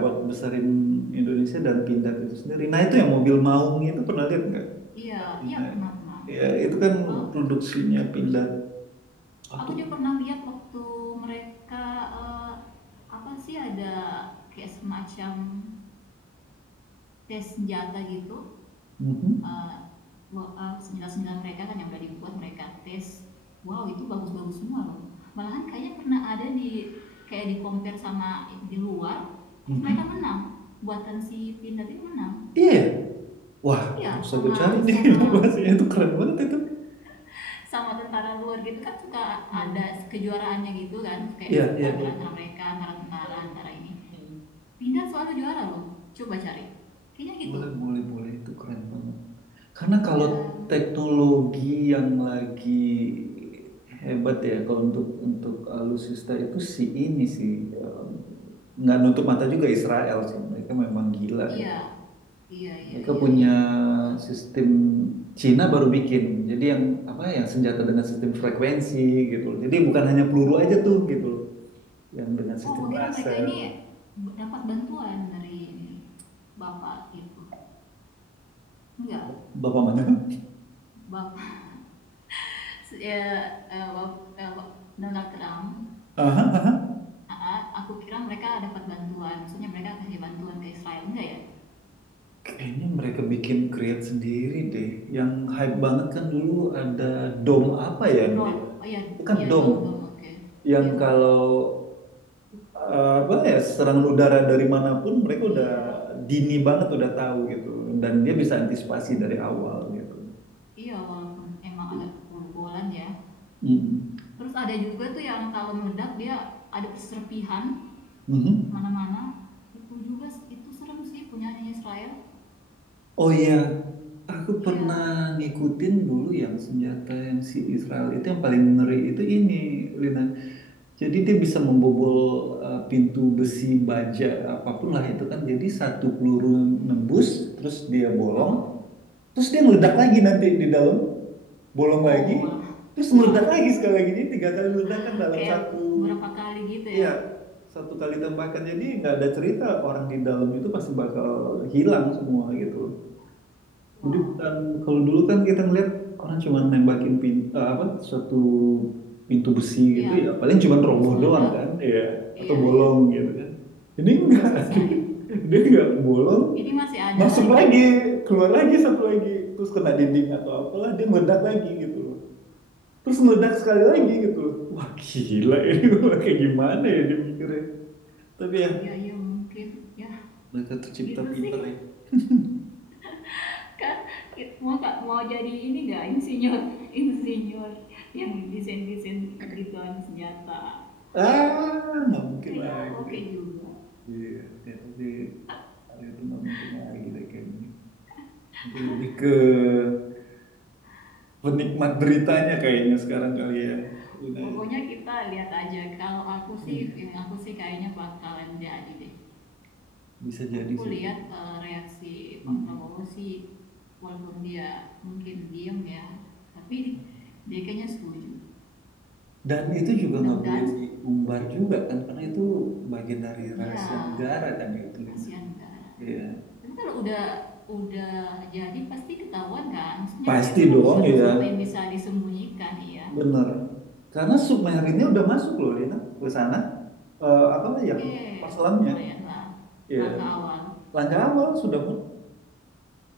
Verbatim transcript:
buat besarin Indonesia dan Pindad itu sendiri. Nah itu yang mobil Maung itu pernah lihat nggak? Iya, iya pernah pernah. Iya itu kan oh. produksinya Pindad. Aku juga pernah lihat waktu mereka uh, apa sih ada kayak semacam tes senjata gitu. Mm-hmm. uh, uh, senjata-senjata mereka kan yang udah dibuat mereka tes. Wow itu bagus-bagus semua loh. Malahan kayaknya pernah ada di kayak di compare sama di luar, hmm. mereka menang. Buatan si Pindad itu menang. Iya. Wah, iya, bisa gue cari deh informasinya itu keren banget itu. Sama tentara luar gitu kan suka ada kejuaraannya gitu kan, kayak yeah, yeah, antara yeah. mereka, antara tentara, antara ini. Pindad selalu juara loh. Coba cari. Kayaknya gitu. Boleh, boleh, boleh itu keren banget. Karena kalau ya. teknologi yang lagi hebat ya kalau untuk untuk alutsista itu si ini sih nggak um, nutup mata juga Israel sih, mereka memang gila iya. Ya. Iya, iya, mereka iya. punya sistem, Cina baru bikin jadi yang apa yang senjata dengan sistem frekuensi gitu, jadi bukan hanya peluru aja tuh gitu yang dengan sistem oh, laser. Mereka ini dapat bantuan dari bapak itu enggak? Bapak mana? Bapak ya uh, uh, Donald Trump. Uh-huh, uh-huh. Uh, aku kira mereka dapat bantuan, maksudnya mereka kasih bantuan ke Israel enggak ya? Kayaknya mereka bikin create sendiri deh. Yang hype banget kan dulu ada dom apa ya? Dom, oh, iya. Bukan iya, dom. dom okay. Yang iya. kalau uh, apa ya serangan udara dari manapun mereka udah dini banget udah tahu gitu, dan dia bisa antisipasi dari awal gitu. Iya walaupun emang agak ya. Mm. Terus ada juga tuh yang kalau meledak dia ada serpihan mm-hmm. mana-mana. Itu juga itu serem sih punyanya Israel. Oh iya, aku yeah. pernah ngikutin dulu yang senjata yang si Israel itu yang paling ngeri itu ini, Lina. Jadi dia bisa membobol uh, pintu besi baja apapun lah itu kan. Jadi satu peluru nembus, terus dia bolong, terus dia meledak lagi nanti di dalam, bolong lagi. Oh. Terus meledak lagi sekali lagi, ini tiga kali ledakan dalam kayak satu berapa kali gitu ya? Iya, satu kali tembakan, jadi nggak ada cerita orang di dalam itu pasti bakal hilang semua gitu. Jadi bukan kalau dulu kan kita ngeliat orang cuma nembakin pintu uh, apa suatu pintu besi gitu ya, ya paling cuma roboh doang kan, ya atau ya, bolong ya. gitu kan. Ini enggak, dia nggak bolong, ini masih ada masuk lagi, lagi, keluar lagi satu lagi, terus kena dinding atau apalah dia meledak lagi gitu. Terus meledak sekali lagi gitu. Wah gila ini kayak gimana ya dia mikirnya. Tapi ya ya, ya mungkin ya mereka tercipta gitu pintar ya. Kan mau mau jadi ini gak insinyur insinyur yang desain-desain kebutuhan senjata. Ah nggak mungkin ya, lagi. Oke okay juga. Iya ya, tapi itu nggak mungkin lagi deh kayaknya. Lebih ke penikmat beritanya kayaknya sekarang kali ya. Pokoknya kita lihat aja. Kalau aku sih, hmm. aku sih kayaknya bakalan jadi deh. Bisa jadi. Aku sih. lihat uh, reaksi Pak Prabowo hmm. sih, walaupun dia mungkin diem ya, tapi dia kayaknya setuju. Dan itu juga nggak boleh diumbar juga kan, karena itu bagian dari rahasia ya, negara kan itu. Rahasia negara. Iya. Tapi kalau udah udah jadi pasti ketahuan kan? Maksudnya pasti dong ya. Yang bisa disembunyikan ya. Bener. Karena submarinnya udah masuk loh Lina ke sana. Uh, apa ya? Okay. Pas selamnya. Iya. Langkah awal. Langkah awal sudah pun.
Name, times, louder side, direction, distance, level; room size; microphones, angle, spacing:
voice 1, 0.0-4.6 5.2-5.8 6.3-8.5 9.5-9.6 19.0-19.4 29.7-30.0 32.6-32.9 33.6-34.0 34.3-36.6 39.5-39.8 41.5-42.1 43.2-43.4 44.2-44.4 47.5-49.1 49.8-50.3 50.7-58.5 58.8-61.6 62.9-71.4 72.1-73.5 79.5-80.2 86.2-86.8 92.4-98.5 99.3-99.8 100.6-101.7 102.7-110.3 111.9-112.0 113.6-114.1 118.3-118.6 123.2-123.7 124.3-130.6 131.0-138.6 139.4-141.0 141.7-142.5 143.0-146.1 146.9-147.2 147.8-152.9 154.0-155.9 156.2-158.9 159.3-162.2 162.5-163.5 164.0-165.0 165.3-166.6 167.1-172.2 173.1-177.6 178.4-178.8 180.5-180.6 180.9-181.1 181.3-181.7 182.1-182.4 191.1-193.1 194.1-195.3 196.0-197.7 198.7-200.0 201.4-203.9 204.1-204.6 206.6-206.8 210.2-211.0 212.4-212.7 219.4-220.6 221.0-225.3 226.0-226.4 230.3-231.5 233.1-233.7 234.1-236.6 237.2-238.2 238.4-239.0 239.9-240.3 240.9-241.9, right 2 dB, 45° right, 0.3 m, -21 dB
voice 2, 4.9-6.3 7.1-7.3 9.6-12.6 12.9-15.7 17.3-18.4 19.4-19.8 20.3-23.2 23.6-29.3 29.7-30.5 30.8-32.4 34.0-35.4 37.0-44.1 44.8-45.9 46.2-46.7 47.2-47.7 50.0-50.8 61.5-62.0 62.5-63.5 64.0-64.2 70.3-71.2 72.6-73.8 74.2-76.0 76.6-77.5 79.0-79.3 81.1-81.8 82.3-84.7 85.0-85.9 87.3-91.5 95.4-95.8 98.2-100.5 100.8-101.0 105.5-106.0 110.8-113.2 114.4-117.9 118.7-119.3 119.9-122.3 124.6-125.1 136.3-137.1 138.3-138.6 142.0-142.8 143.1-143.5 144.8-145.7 145.9-147.1 154.0-154.4 159.9-160.2 160.9-161.5 162.4-162.9 164.2-165.0 166.6-167.8 173.8-174.1 178.7-180.3 181.0-181.7 183.0-191.2 192.4-193.8 195.5-195.6 196.4-196.7 198.1-198.2 198.5-199.2 200.8-201.2 203.3-203.5 203.8-209.1 210.6-213.4 214.0-216.3 216.6-217.0 217.5-218.4 220.2-220.8 223.6-224.3 225.1-226.1 226.6-233.2 237.6-237.7 238.0-239.6 240.0-240.8, left 3 dB, 50° left, 0.3 m, -33 dB
3.3 x 2.6 x 2.6 m
head